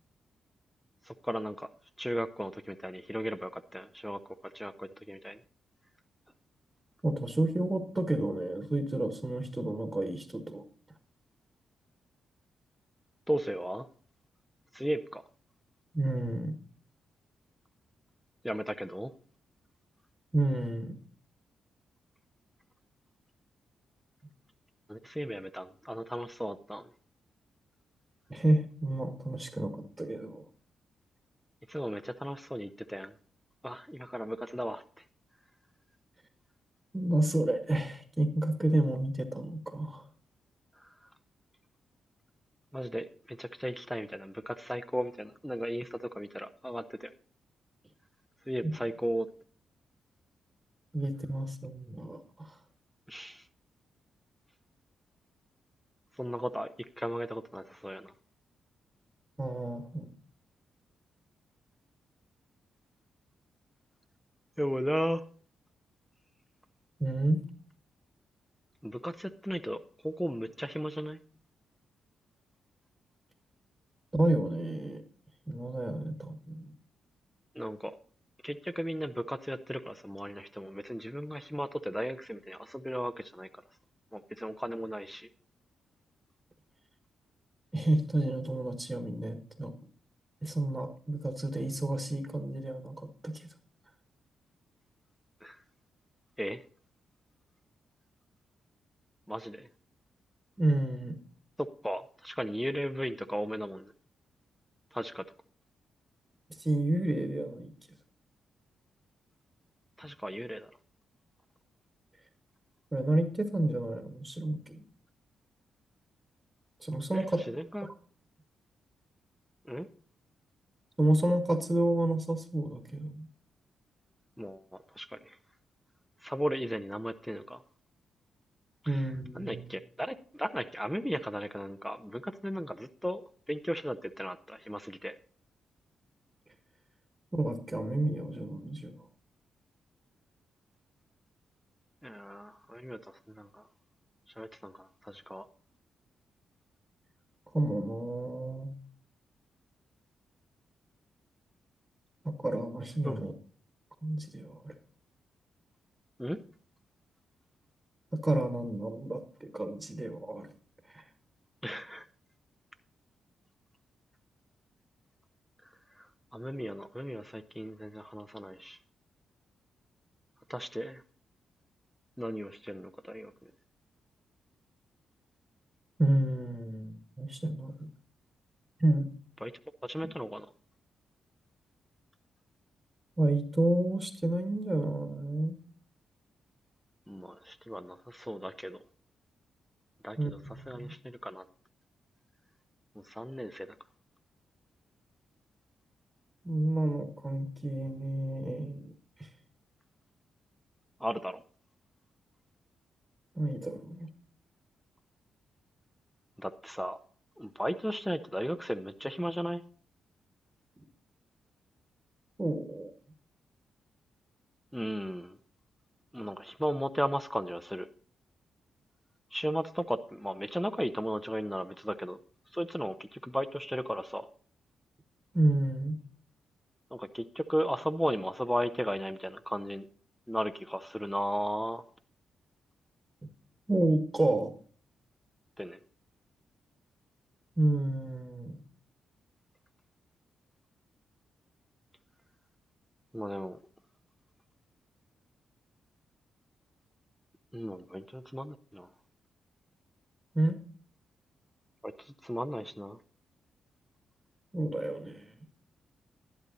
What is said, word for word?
そっからなんか、中学校の時みたいに広げればよかったやん。小学校か中学校行った時みたいに。まあ、多少広がったけどね、そいつらその人の仲いい人と、同棲は水泳部か。うん、やめたけど、うん、なんで水泳部やめたん？あの楽しそうだったん？へ、まあ楽しくなかったけど、いつもめっちゃ楽しそうに言ってたやん。あ、今から部活だわって。まあそれ、幻覚でも見てたのか。マジでめちゃくちゃ行きたいみたいな、部活最高みたいな、なんかインスタとか見たら上がってて、水泳部最高。売れてますもんな。そんなことは一回もあげたことなさそうやな。ああ、でもな、うん、部活やってないと高校めっちゃ暇じゃない？だよね。今だよね、多分。なんか、結局みんな部活やってるからさ、周りの人も別に自分が暇とって大学生みたいに遊べるわけじゃないからさ。まあ、別にお金もないし。え、当時の友達はみんなやってた。そんな部活で忙しい感じではなかったけど。えマジで？うん。そっか。確かに幽霊部員とか多めだもんね。確かとか。別に幽霊ではないけど。確かは幽霊だろ。これ何言ってたんじゃないの面白いけど。そもそもえ、か、自然か、んそもそも活動がなさそうだけど。もう、確かに。サボる以前に何もやってんのか。うなんだっん。け誰、誰だっけ雨宮か誰かなんか、部活でなんかずっと勉強してたって言ってなかった。暇すぎて。そうだっけ、雨宮じゃないじゃん。いやー、雨宮とはそんなんか、喋ってたんかな、確か。かもな。だから、まあ、暇な感じではある。うん。だからなんなんだって感じではある。雨宮の、雨宮最近全然話さないし。果たして何をしてるのか、大学で。うーん。何してんの？うん。バイト始めたのかな？バイトしてないんじゃない？まあ、してはなさそうだけど。だけど、うん。さすがにしてるかな。もうさんねん生だかそんなの関係ねら。あるだろ。ないだろうね。だってさ、バイトしてないと大学生めっちゃ暇じゃない？おう。うん。もうなんか暇を持て余す感じがする。週末とかって、まあめっちゃ仲いい友達がいるなら別だけど、そいつらも結局バイトしてるからさ、うん。なんか結局遊ぼうにも遊ぶ相手がいないみたいな感じになる気がするなーっそうか。てね。うーん。まあでも、うん、バイトはつまんないな。んバイトつまんないしな。そうだよね。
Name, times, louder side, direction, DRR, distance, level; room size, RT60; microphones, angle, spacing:
voice 1, 1.1-1.7 2.0-5.4 13.3-13.8 14.7-15.2 18.4-19.1 24.9-26.9 31.7-33.1 33.6-34.8 40.8-40.9 42.7-47.1 48.5-49.3 53.1-53.4 56.2-58.1 64.6-65.2 68.8-71.2 77.5-77.9 78.4-83.5 84.1-85.3 95.4-95.6 96.4-96.6 99.3-99.7 101.6-103.9 104.9-105.2 110.0-110.7 117.1-117.9 119.7-119.9 124.4-124.6 125.0-125.4 126.2-127.6 128.8-129.0 129.4-133.2 133.5-135.1 142.0-143.0 143.4-143.6 144.4-145.5 153.0-153.2 156.2-156.4 161.6-162.0 166.3-168.8 170.5-171.0 172.2-173.3 179.4-179.5 179.8-180.5 187.1-188.8 190.0-190.4 190.7-191.5 193.1-193.7 201.0-201.4 206.4-207.0 207.4-209.6 214.7-215.4 216.1-217.9 219.3-222.2 222.5-224.3 226.9-229.9 230.3-231.8 235.6-235.8 243.1-243.6 247.5-248.9 251.8-253.0, equal, ahead, 10 dB, 0.7 m, -35 dB
voice 2, 7.0-10.6 15.9-16.6 20.3-21.0 28.3-30.4 36.9-40.1 48.6-48.7 50.9-52.6 59.4-60.1 67.0-67.4 74.1-75.0 75.5-76.7 87.7-89.7 90.4-93.4 100.6-101.2 106.6-107.7 112.9-114.8 116.8-117.4 117.8-117.9 121.0-123.3 128.9-129.7 137.3-139.0 147.5-148.7 152.2-153.3 154.0-154.7 158.1-160.5 160.9-161.0 176.0-177.9 178.8-179.1 183.2-185.6 190.2-190.9 196.4-198.9 199.2-199.3 203.3-204.1 212.4-212.9 225.3-226.0 233.7-234.6 237.6-238.6 250.3-250.6 254.5-255.3, right 1 dB, 20° right, 8 dB, 1.4 m, -30 dB
11.5 x 10.5 x 4.0 m, 0.43 s
supercardioid pair, 55°, 0 cm